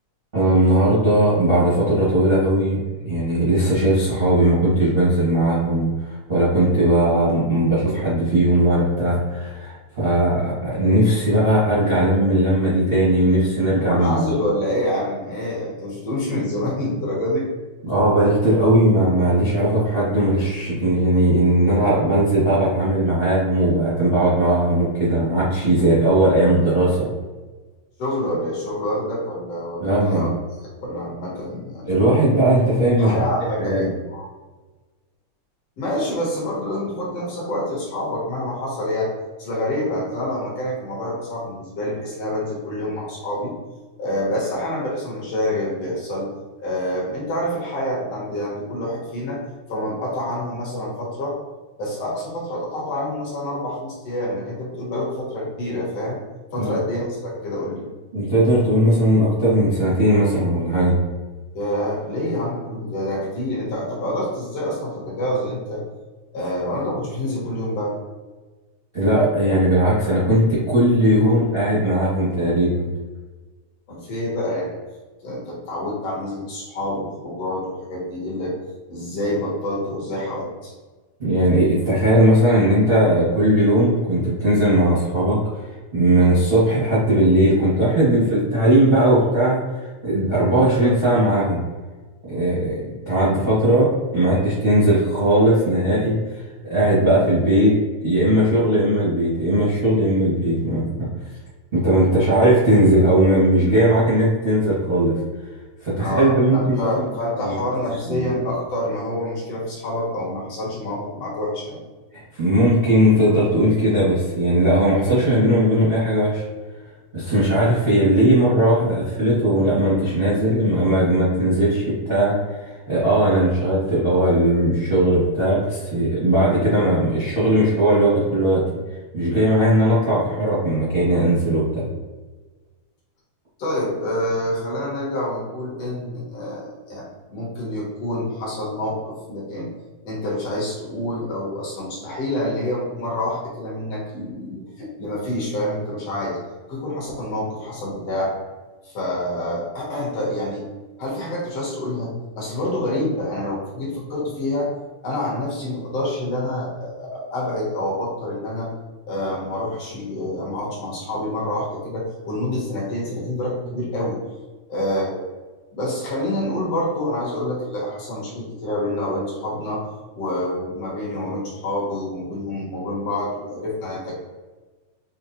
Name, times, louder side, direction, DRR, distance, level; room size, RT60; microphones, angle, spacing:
voice 1, 0.3-14.2 17.8-27.1 29.8-30.3 31.8-33.2 33.6-33.9 56.6-56.8 58.1-60.9 68.9-72.9 81.2-91.6 92.2-96.2 96.6-97.7 98.0-101.1 101.7-105.2 105.8-107.0 107.4-107.5 108.1-108.2 112.1-116.4 117.1-128.6 129.1-131.9, right 1 dB, 65° right, -9 dB, 0.5 m, -18 dB
voice 2, 13.8-17.5 28.0-30.3 30.8-31.8 33.0-34.3 35.8-39.1 39.4-43.6 44.0-46.3 46.6-49.4 49.7-51.4 51.8-56.2 56.5-57.9 61.5-65.8 66.3-67.9 71.3-71.4 73.9-74.8 75.2-78.5 78.9-80.7 106.0-111.8 133.6-139.7 140.0-146.4 146.7-148.4 148.8-150.7 151.0-154.7 155.0-158.7 159.1-164.2 164.7-165.3 165.7-169.9 170.1-174.1, left 1 dB, 65° left, -5 dB, 2.0 m, -27 dB
6.3 x 2.2 x 2.7 m, 1.3 s
omnidirectional pair, 3.4 m